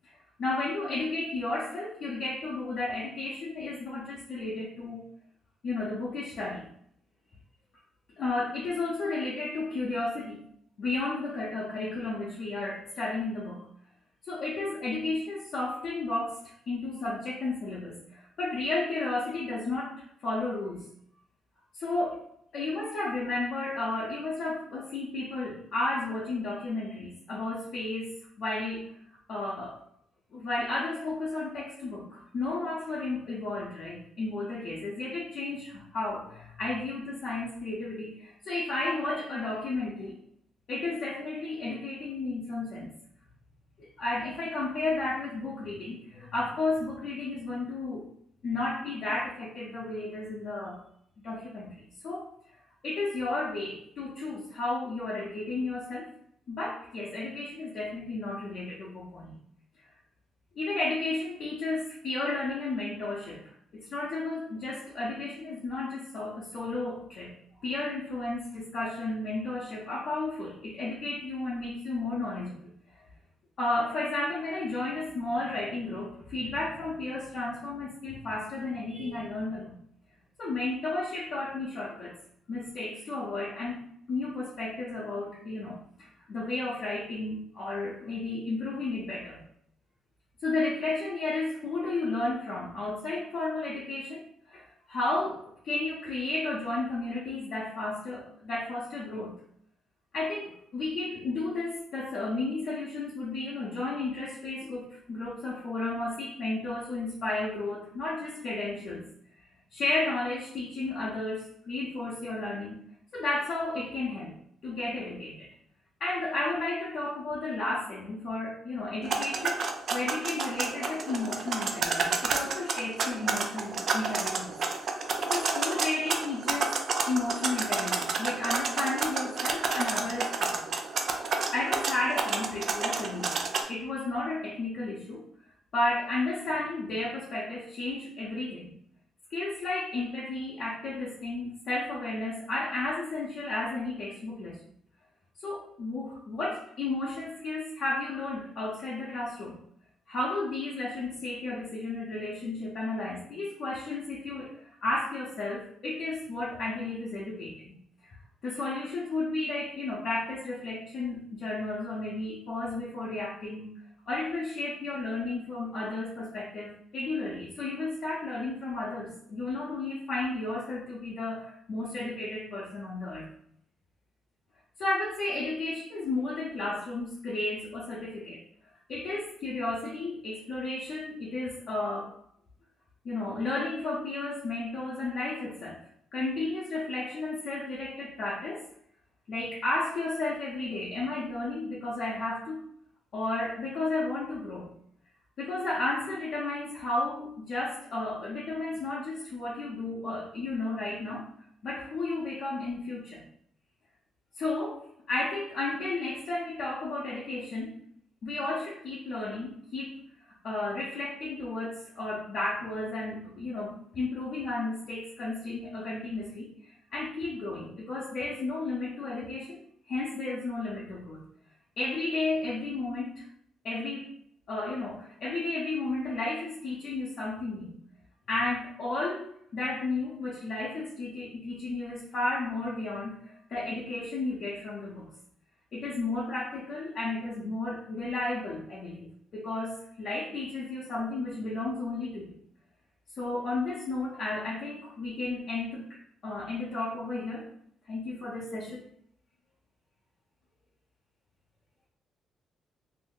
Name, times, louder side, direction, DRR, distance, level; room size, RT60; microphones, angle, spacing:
voice 1, 0.4-5.0 5.6-6.6 8.2-10.5 10.8-13.7 14.3-20.9 21.8-22.2 22.5-28.9 29.3-29.8 30.3-40.2 40.7-42.9 43.8-48.0 48.4-50.8 51.2-52.3 52.8-56.1 56.5-59.4 60.6-63.4 63.7-67.3 67.6-72.7 73.6-79.8 80.4-82.2 82.5-89.4 90.4-94.2 94.5-99.4 100.1-109.1 109.7-112.8 113.1-114.3 114.6-115.5 116.0-124.5 124.8-124.9 125.3-126.8 127.1-130.7 131.5-135.2 135.7-138.7 139.3-144.6 145.4-149.6 150.1-158.1 158.4-163.8 164.1-173.3 174.8-178.4 178.9-182.1 183.0-185.8 186.1-188.7 189.3-192.7 193.1-194.7 195.4-201.3 201.6-203.3 204.4-207.8 208.2-210.0 210.4-216.5 216.9-219.6 219.9-221.2 221.8-223.3 223.6-224.1 224.5-227.8 228.3-235.1 235.7-242.4 243.2-246.0 246.2-247.5 247.9-248.9, left 2 dB, 60° left, -6 dB, 0.6 m, -33 dB
sound 1, 119.0-133.6, right 4 dB, 55° right, 0.4 m, -30 dB
2.6 x 2.1 x 3.6 m, 0.69 s
cardioid pair, 90°, 0 cm